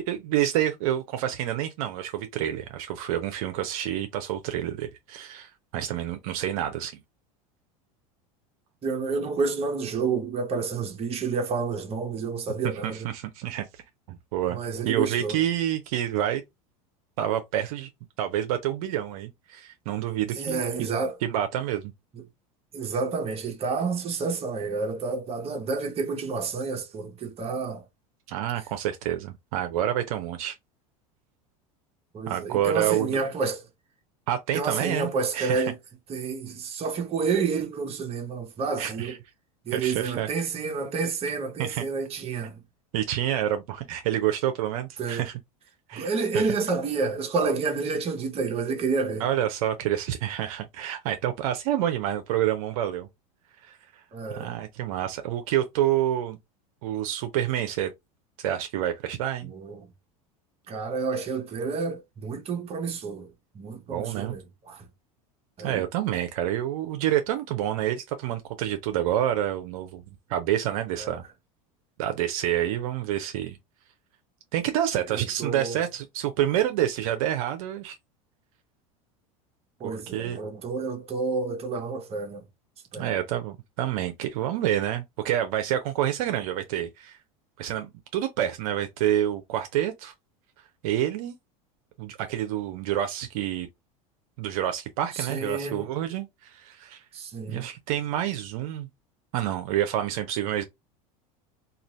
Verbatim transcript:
Esse daí eu confesso que ainda nem. Não, eu acho que eu vi trailer. Acho que foi algum filme que eu assisti e passou o trailer dele. Mas também não, não sei nada, assim. Eu, não- eu não conheço o nome do jogo, vai aparecendo os bichos, ele ia falando os nomes, eu não sabia nada, Boa. mas E ele eu vi gostou. que, que vai. Tava perto de talvez bater um bilhão aí. Não duvido que, É, que, exa- que bata mesmo. exatamente, ele tá uma sucessão aí, galera. Tá, tá- deve ter continuação, e as porra, porque tá. Ah, com certeza. Agora vai ter um monte. Pois é. E tem uma Agora o ceninha do. após, Ah, tem tem uma também, ceninha é? pós-crédito, tem, só ficou eu e ele no cinema, vazio. E ele dizendo, tem cena, tem cena, tem cena, e tinha. E tinha, era bom. Ele gostou pelo menos? Tem. Ele, ele já sabia, os coleguinhas dele já tinham dito a ele, mas ele queria ver. Olha só, queria assistir. Ah, então assim é bom demais, o programão valeu. É. Ah, que massa. O que eu tô. O Superman, você você acha que vai prestar, hein? O- Cara, eu achei o trailer muito promissor, muito Bom, promissor né? mesmo. É, eu É. também, cara. E o, o diretor é muito bom, né? Ele tá tomando conta de tudo agora, o novo cabeça, né? Dessa, É. da D C aí. Vamos ver se. Tem que dar certo. Acho que se não der Diretor, certo, se o primeiro desse já der errado, eu acho- pois é, porque. eu tô, eu tô, eu tô levando fé, né? É, Superman. tá, também. Que- vamos ver, né? Porque vai ser a concorrência grande, já vai ter. Vai ser na- tudo perto, né? Vai ter o quarteto, ele, o- aquele do Jurassic, do Jurassic Park, né? Jurassic Sim, World. E acho sim. que tem mais um. Ah, não, eu ia falar Missão Impossível, mas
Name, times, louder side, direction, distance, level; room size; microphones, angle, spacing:
voice 1, 0.0-7.0 12.8-13.7 14.1-14.6 14.9-16.4 17.2-17.9 18.2-20.6 21.2-21.9 28.3-30.5 32.3-33.2 34.3-35.6 38.8-39.2 39.7-40.3 41.6-41.8 42.9-45.3 45.9-46.5 49.2-53.1 53.6-53.8 54.3-56.4 56.8-57.9 58.4-59.5 63.9-64.4 65.6-71.2 72.0-73.6 74.5-78.0 79.8-80.4 83.0-87.2 87.6-90.1 90.8-91.4 92.0-93.7 94.4-97.0 97.5-98.9 99.3-100.6, right 11 dB, 70° right, 0.6 m, -28 dB
voice 2, 8.8-13.1 14.5-15.4 20.4-21.2 22.1-22.2 22.7-27.9 32.1-33.6 34.5-35.8 36.1-39.2 39.6-42.6 45.0-45.3 45.9-49.3 54.1-54.5 59.4-59.9 60.7-64.9 65.6-65.9 71.0-71.2 75.1-75.8 79.8-82.4 82.9-83.2 95.1-95.9 97.1-97.7, right 4 dB, 35° right, 0.9 m, -29 dB
2.6 x 2.4 x 3.1 m
hypercardioid pair, 95°, 18 cm